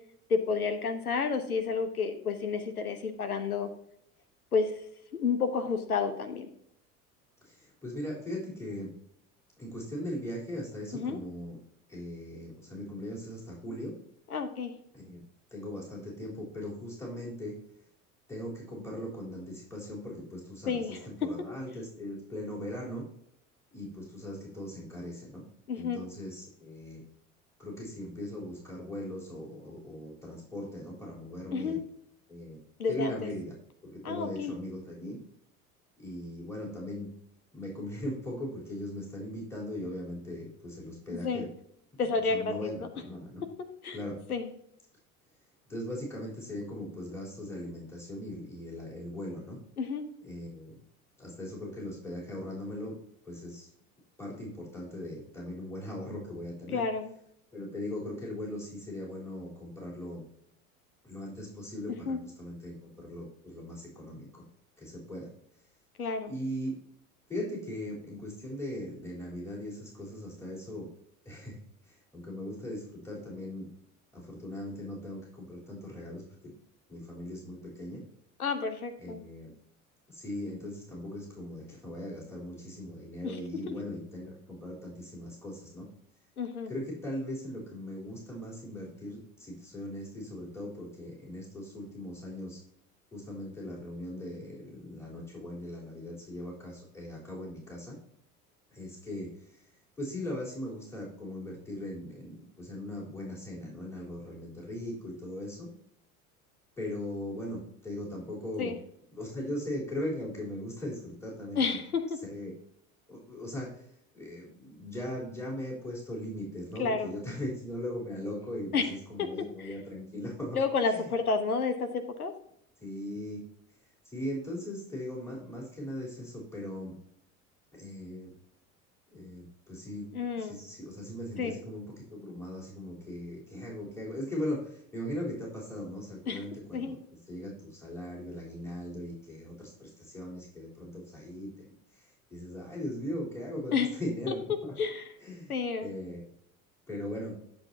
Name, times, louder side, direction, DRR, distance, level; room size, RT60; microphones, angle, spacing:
voice 1, 0.3-3.7 4.5-4.7 5.1-6.5 10.9-11.2 14.3-14.7 20.7-21.3 25.7-26.0 31.5-31.8 32.8-33.1 34.0-34.5 41.1-41.5 42.0-42.7 43.8-44.0 44.3-44.5 49.8-50.1 56.7-57.1 62.1-62.2 66.0-66.3 78.4-79.2 83.2-83.4 83.7-83.8 86.4-86.7 108.6-108.8 111.6-112.0 116.8-117.1 118.7-118.9 120.5-122.3 130.1-130.6 131.4-131.5 136.3-136.4 136.7-137.0 143.7-143.9 144.3-144.4 144.8-145.0 145.5-145.9, left 5 dB, 85° left, 8 dB, 1.0 m, -30 dB
voice 2, 7.4-8.9 9.6-11.6 11.9-13.9 14.9-15.2 15.5-17.6 18.3-23.0 23.7-25.4 25.8-27.0 27.6-31.8 32.3-32.6 32.9-33.5 33.8-35.2 36.0-37.1 37.5-41.5 42.0-43.4 43.9-44.1 45.7-49.6 50.2-50.8 51.2-52.9 53.2-53.7 54.2-56.8 57.5-60.2 61.0-64.4 64.8-65.3 66.3-66.7 67.3-70.9 71.3-71.6 71.8-73.7 74.1-76.2 76.9-78.0 79.0-79.5 80.1-85.9 86.7-92.6 93.1-98.0 98.7-99.6 100.0-105.7 106.8-108.8 109.1-111.8 112.2-112.5 113.1-113.9 114.1-121.5 122.8-123.4 124.1-126.9 127.7-128.3 129.1-130.1 130.3-137.0 137.3-144.7 145.2-146.3 146.9-147.4, left 1 dB, 5° left, -5 dB, 3.6 m, -39 dB
10.5 x 6.8 x 2.8 m, 0.70 s
figure-of-eight pair, 70°, 43 cm